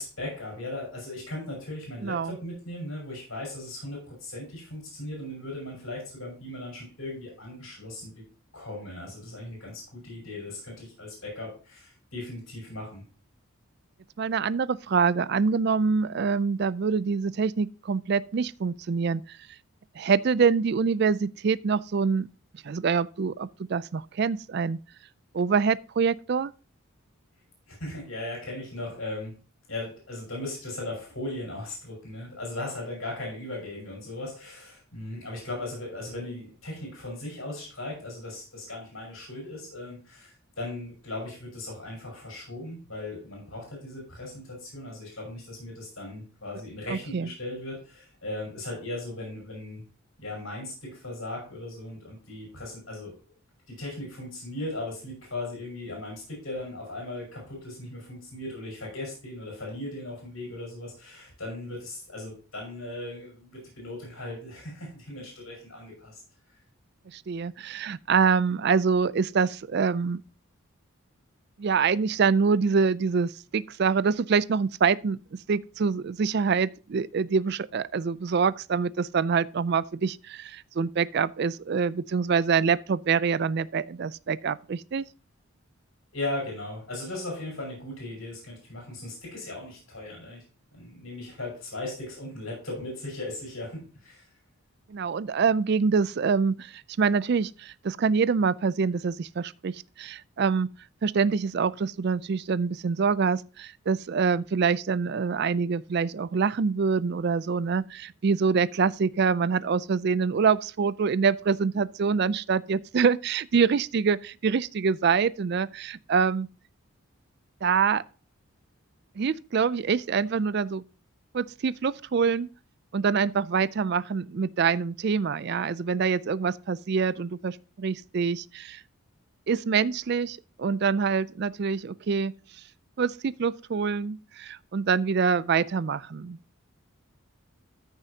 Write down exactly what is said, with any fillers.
Backup, ja, da also ich könnte natürlich meinen Genau. Laptop mitnehmen, ne, wo ich weiß, dass es hundertprozentig funktioniert und den würde man vielleicht sogar im Beamer dann schon irgendwie angeschlossen bekommen. Also, das ist eigentlich 'ne ganz gute Idee. Das könnte ich als Backup definitiv machen. Jetzt mal 'ne andere Frage. Angenommen, ähm, da würde diese Technik komplett nicht funktionieren. Hätte denn die Universität noch so 'n ich weiß gar nicht, ob du ob du das noch kennst, ein Overhead-Projektor? Ja, ja, kenne ich noch. Ähm, ja, also da müsste ich das halt auf Folien ausdrucken, ne? Also, da hast halt dann gar keine Übergänge und so was. Hm, aber ich glaube, also we also wenn die Technik von sich aus streikt, also dass das gar nicht meine Schuld ist, ähm, dann glaube ich, wird das auch einfach verschoben, weil man braucht halt diese Präsentation. Also, ich glaube nicht, dass mir das dann quasi in Rechnung Okay. gestellt wird. Ähm, ist halt eher so, wenn wenn, ja, mein Stick versagt oder so und und die Präsen also die Technik funktioniert, aber es liegt quasi irgendwie an meinem Stick, der dann auf einmal kaputt ist, nicht mehr funktioniert oder ich vergesse den oder verliere den aufm Weg oder so was, dann wird es also dann, äh, wird die Benotung halt dementsprechend angepasst. Verstehe. Ähm, also ist das, ähm ja, eigentlich dann nur diese diese Stick-Sache, dass du vielleicht noch 'n zweiten Stick zur Sicherheit, äh, dir besch äh, also besorgst, damit das dann halt noch mal für dich so 'n Backup ist, äh, beziehungsweise dein Laptop wäre ja dann der Ba das Backup, richtig? Ja, genau. Also, das ist auf jeden Fall 'ne gute Idee, das könnte ich machen. So 'n Stick ist ja auch nicht teuer, ne? Ich dann nehme ich halt zwei Sticks und 'n Laptop mit, sicher ist sicher. Genau und, ähm, gegen das, ähm ich meine natürlich, das kann jedem mal passieren, dass er sich verspricht. Ähm, verständlich ist auch, dass du da natürlich dann 'n bisschen Sorge hast, dass, äh, vielleicht dann, äh, einige vielleicht auch lachen würden oder so, ne? Wie so der Klassiker, man hat aus Versehen 'n Urlaubsfoto in der Präsentation anstatt jetzt die richtige die richtige Seite, ne? Ähm da hilft, glaube ich, echt einfach nur dann so kurz tief Luft holen und dann einfach weitermachen mit deinem Thema, ja? Also, wenn da jetzt irgendwas passiert und du versprichst dich, ist menschlich und dann halt natürlich, okay, kurz tief Luft holen und dann wieder weitermachen.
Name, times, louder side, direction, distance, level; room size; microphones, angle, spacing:
voice 1, 0.0-8.1 8.5-13.0 27.7-29.3 29.7-49.8 50.2-53.2 53.7-66.2 86.1-90.4 90.7-94.3, left 2 dB, 65° left, 5.4 m, -38 dB
voice 2, 2.0-2.4 14.2-19.2 20.0-22.3 22.6-24.8 25.3-26.5 46.9-47.3 67.1-70.2 71.6-75.2 75.5-85.1 94.9-100.7 101.0-116.5 117.6-118.0 119.2-120.8 121.3-122.5 122.9-128.8 129.5-132.3 133.0-136.4, right 5 dB, 50° right, 0.4 m, -25 dB
14.0 x 6.5 x 2.8 m
head